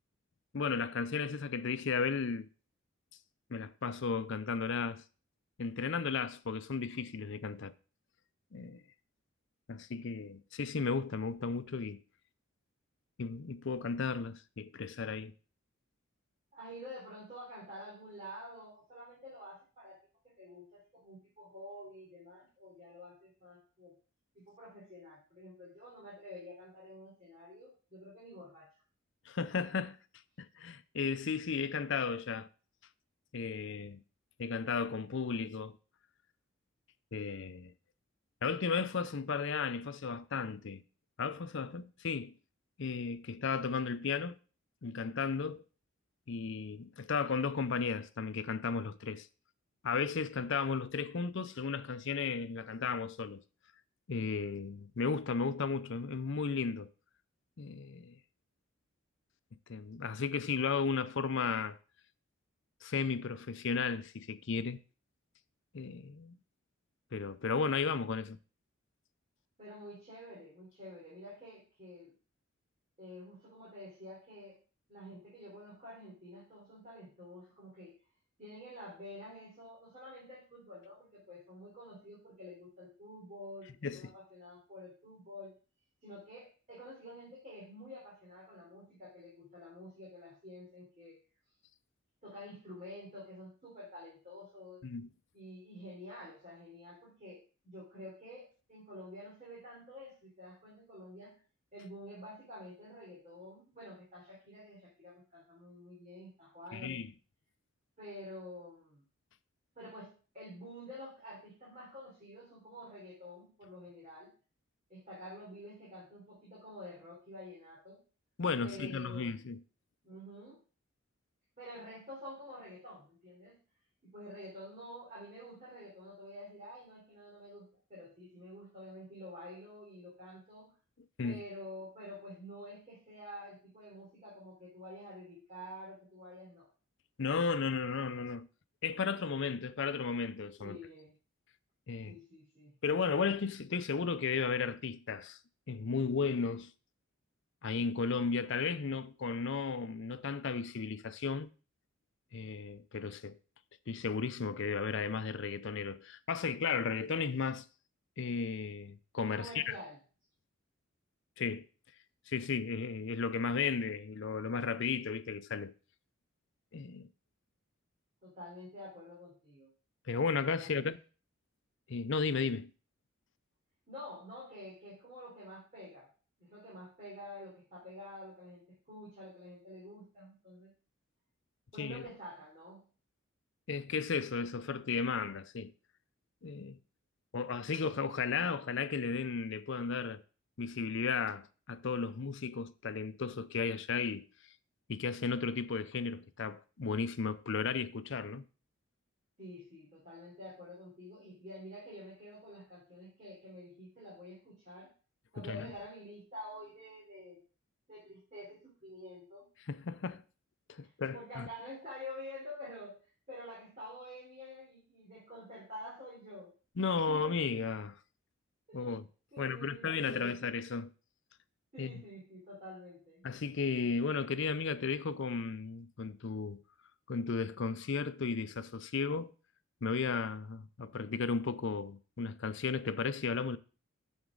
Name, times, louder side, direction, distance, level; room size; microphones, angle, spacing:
voice 1, 0.5-2.5 3.5-5.0 5.6-7.7 8.5-8.8 9.7-12.0 13.2-15.3 29.3-30.0 30.4-32.5 33.3-34.0 34.4-35.8 37.1-37.7 38.4-40.8 41.2-42.3 42.8-44.4 44.8-45.6 46.3-49.3 49.8-53.4 54.1-56.9 57.6-58.2 59.7-61.8 62.8-64.8 65.7-66.4 67.1-68.4 83.8-84.1 94.8-95.1 106.7-107.1 118.4-119.6 131.2-131.4 137.2-138.5 138.8-140.8 141.9-142.2 142.8-145.4 145.7-146.7 147.6-151.5 152.3-153.4 153.9-157.6 158.2-159.8 161.4-161.7 162.3-165.7 166.7-167.1 170.1-171.0 171.9-172.7 181.8-182.1 183.7-185.7 186.4-186.8 187.3-190.2 190.6-194.3 194.9-198.5 205.5-205.7 209.7-210.2 210.7-211.5 216.8-218.0 218.7-219.1 219.4-220.9 221.8-222.0 223.2-226.6 227.1-229.3 229.8-233.6, left 5 dB, 65° left, 0.5 m, -34 dB
voice 2, 16.5-23.9 24.3-28.7 69.6-72.1 73.0-74.6 74.9-78.0 78.4-83.7 83.9-85.5 86.0-91.2 92.2-94.9 95.3-101.4 101.7-107.0 108.0-109.0 109.8-114.3 114.9-118.0 118.6-119.3 120.0-120.6 121.6-123.6 124.0-130.7 131.2-136.7 140.6-141.2 142.1-142.7 159.4-160.0 168.2-169.7 170.6-170.9 173.9-176.1 176.4-180.7 181.7-182.8 199.4-204.9 205.3-207.4 207.9-209.5 210.8-213.0 213.3-216.5 216.8-217.2 218.7-218.8 219.3-220.4 221.7-223.3, left 1 dB, 35° right, 3.8 m, -49 dB
9.4 x 7.2 x 3.8 m
head